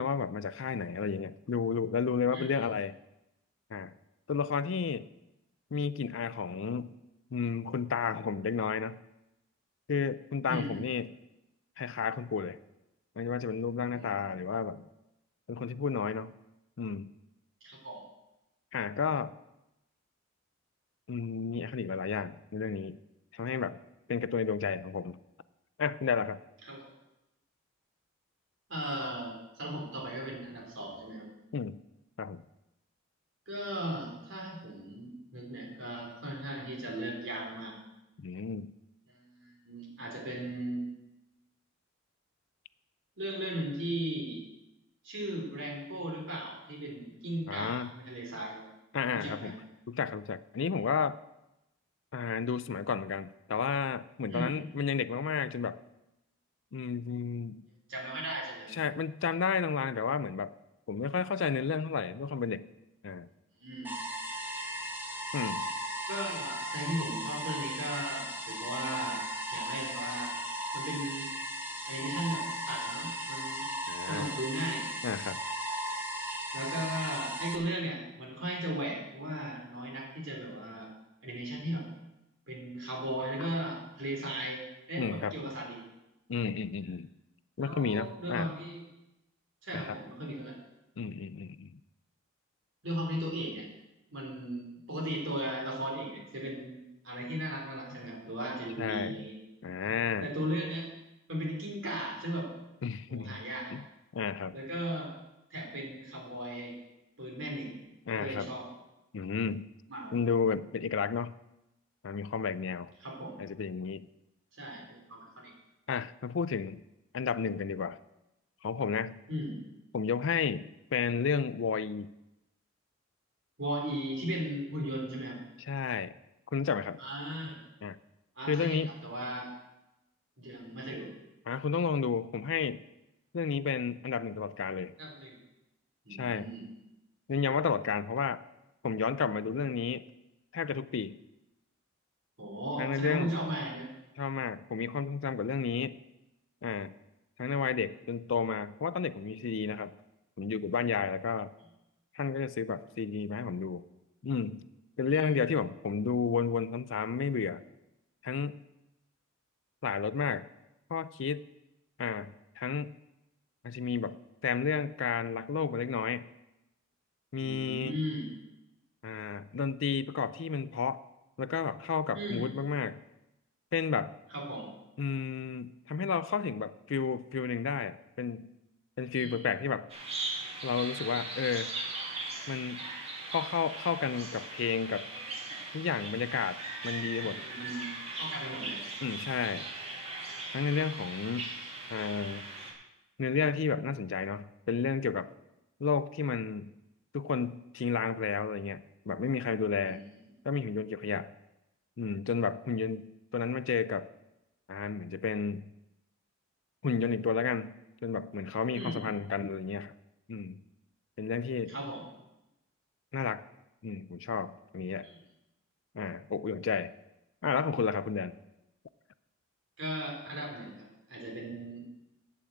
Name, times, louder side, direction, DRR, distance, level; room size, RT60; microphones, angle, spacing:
voice 1, 0.0-3.0 3.7-3.9 4.3-5.1 5.7-6.9 7.3-9.0 9.9-11.1 11.8-12.6 13.2-14.9 15.5-16.4 16.8-17.1 18.7-19.3 21.1-23.0 23.3-23.8 24.1-25.2 25.8-26.4 31.5-31.8 32.2-32.4 38.2-38.7 47.5-47.9 48.9-49.5 49.9-51.2 52.1-55.8 56.7-57.6 58.7-60.5 60.9-62.7 63.0-63.3 65.3-65.7 73.9-74.3 75.0-75.4 85.0-85.3 86.3-87.1 87.6-88.5 89.7-90.0 91.0-91.8 98.8-99.1 99.6-100.3 102.8-103.4 103.7-103.8 104.1-104.6 108.1-108.5 109.1-109.7 110.1-111.3 112.0-112.9 113.4-114.1 115.9-116.8 117.1-118.0 118.6-119.2 119.9-122.1 125.7-126.2 126.5-127.0 127.8-128.0 128.5-128.9 131.5-132.8 133.3-134.9 136.1-136.5 137.3-138.4 138.8-140.0 140.5-141.2 142.8-143.3 144.2-146.0 146.6-146.9 147.4-150.0 150.4-151.5 152.1-153.8 154.2-154.7 155.0-157.6 158.2-158.6 159.8-160.5 160.9-161.5 162.0-162.9 163.6-164.2 164.4-166.3 167.3-168.0 169.0-171.0 171.4-173.0 173.7-174.1 175.0-178.5 179.0-179.9 180.6-181.8 182.5-182.9 183.3-185.1 185.7-187.4 189.0-189.7 190.5-191.5 191.9-192.5 193.2-195.3 195.8-196.7 197.1-200.0 200.4-201.3 202.0-204.1 204.7-205.7 206.8-209.9 210.3-210.6 211.2-211.8 213.1-213.4 213.8-215.1 215.9-216.9 217.4-218.4, left 6 dB, 70° left, 17 dB, 0.4 m, -32 dB
voice 2, 2.3-2.6 10.5-10.8 13.9-14.1 17.6-18.0 26.7-26.9 28.7-31.3 33.5-37.8 39.1-40.8 43.2-44.4 45.0-48.6 49.1-49.6 54.3-54.6 57.9-58.7 63.6-64.0 66.1-69.2 69.5-70.3 70.7-71.3 71.9-73.7 74.1-74.9 76.5-80.9 81.2-81.9 82.5-85.8 87.6-88.8 89.6-90.6 92.8-93.7 94.1-99.4 100.2-100.9 101.3-102.5 103.1-103.7 104.5-105.1 105.5-106.8 107.2-107.7 108.2-108.7 109.9-110.1 113.0-113.4 114.6-115.5 119.3-119.6 123.6-125.4 127.0-127.6 128.4-129.5 130.4-131.1 135.0-135.4 136.1-136.7 142.4-143.9 155.1-155.3 167.4-168.3 172.1-172.5 174.3-174.7 179.1-179.4 187.2-188.8 199.8-200.1 208.7-209.0 211.7-212.0 215.0-215.2 219.8-221.8, right 1 dB, 80° right, 0 dB, 3.6 m, -37 dB
sound 1, 63.8-77.6, right 1 dB, 10° right, 1.1 m, -36 dB
Bird vocalization bird call bird song, 179.9-192.7, right 2 dB, 30° right, 2.1 m, -39 dB
8.6 x 8.4 x 7.8 m, 0.92 s
head